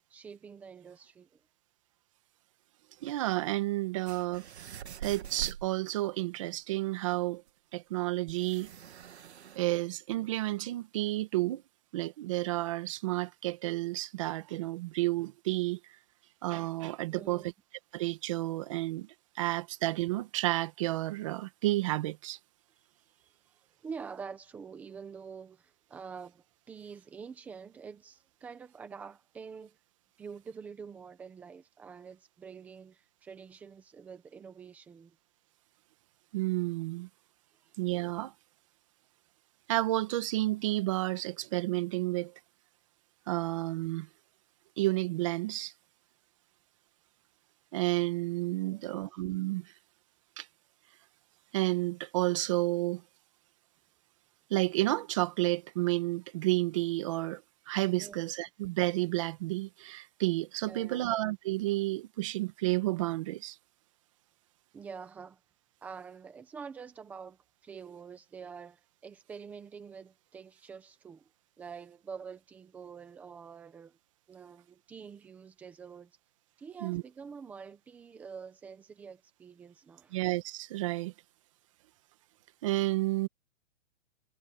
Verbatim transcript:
shaping the industry. Yeah, and uh, it's also interesting how technology is influencing tea too. Like there are smart kettles that you know brew tea uh, at the Hmm. perfect temperature, and apps that you know track your uh, tea habits. Yeah, that's true. Even though uh, tea is ancient, it's kind of adapting beautifully to modern life and it's bringing traditions with innovation. Hmm. Yeah, I've also seen tea bars experimenting with um, unique blends, and um, and also like you know chocolate mint green tea or Yeah, hibiscus and berry black tea tea so people yeah, are really pushing flavor boundaries. yeah. Huh. And it's not just about flavors, they are experimenting with textures too, like bubble tea bowl or um, tea infused desserts. Tea has Mm. become a multi uh, sensory experience now. Yes, right. And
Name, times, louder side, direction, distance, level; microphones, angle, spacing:
voice 1, 0.0-1.4 17.1-17.5 23.2-23.3 23.8-29.8 30.2-35.1 48.6-49.1 58.0-58.2 60.7-61.1 64.7-65.4 65.8-71.3 71.6-74.0 74.3-76.1 76.6-80.2, right 6 dB, 5° right, 1.0 m, -47 dB
voice 2, 3.0-4.4 5.0-7.4 7.7-8.7 9.6-11.6 11.9-15.8 16.4-17.5 17.9-19.1 19.4-22.4 36.3-37.1 37.8-38.3 39.7-42.3 43.3-44.1 44.8-45.7 47.7-49.7 50.4-50.5 51.5-53.0 54.5-57.4 57.7-63.6 76.8-77.0 80.1-81.1 82.6-83.3, right 18 dB, 25° right, 2.0 m, -31 dB
sound 1, 4.1-5.7 7.2-7.3 7.5-7.6 8.3-9.6, right 9 dB, 60° right, 2.7 m, -44 dB
hypercardioid pair, 175°, 38 cm